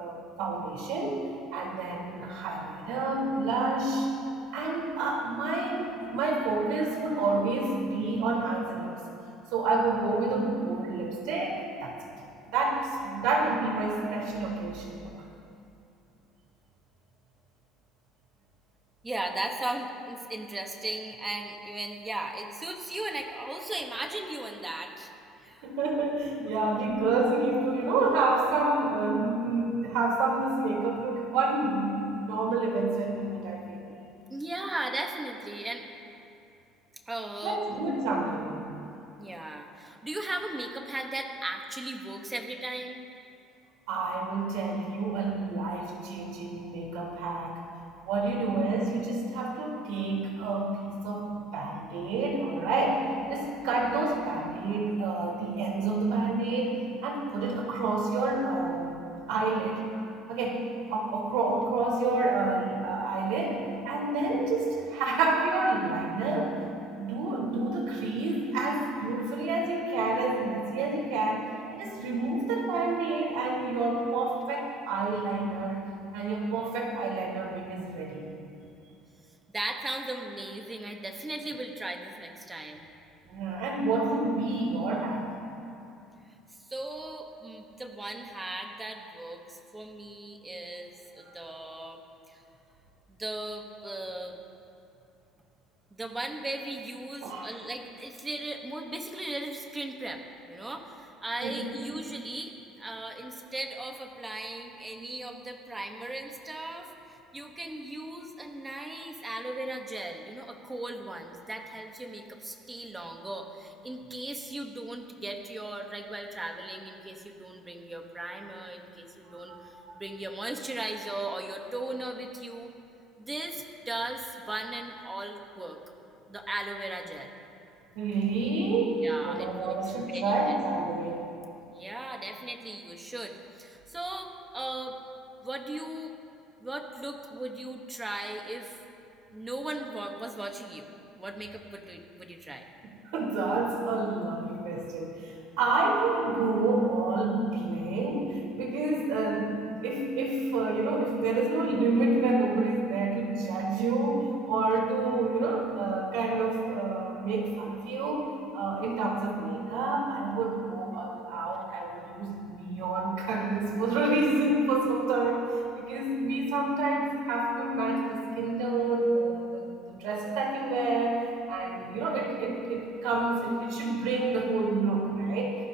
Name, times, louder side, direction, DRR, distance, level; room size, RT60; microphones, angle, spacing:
voice 1, 0.0-4.2 4.5-9.0 9.5-12.0 12.5-15.0 25.6-33.8 37.4-38.6 43.9-47.6 48.1-59.0 59.3-59.8 60.3-66.5 67.0-75.9 76.1-78.3 83.2-85.3 91.3-91.4 97.2-97.5 101.4-101.8 119.3-119.9 127.9-131.3 143.1-175.6, right 3 dB, 85° right, -2 dB, 3.8 m, -29 dB
voice 2, 19.0-25.1 25.4-25.7 26.4-26.5 34.3-35.9 37.1-37.6 39.2-43.0 48.2-48.3 53.4-53.7 79.5-82.9 86.7-92.0 92.3-92.4 93.1-94.4 95.9-122.7 123.2-125.8 126.3-127.3 128.9-130.4 131.7-135.0 135.4-136.1 136.6-138.8 139.3-140.9 141.2-142.6, right 2 dB, 10° right, 3 dB, 1.2 m, -37 dB
25.0 x 18.0 x 2.9 m, 2.6 s
cardioid pair, 180°, 0 cm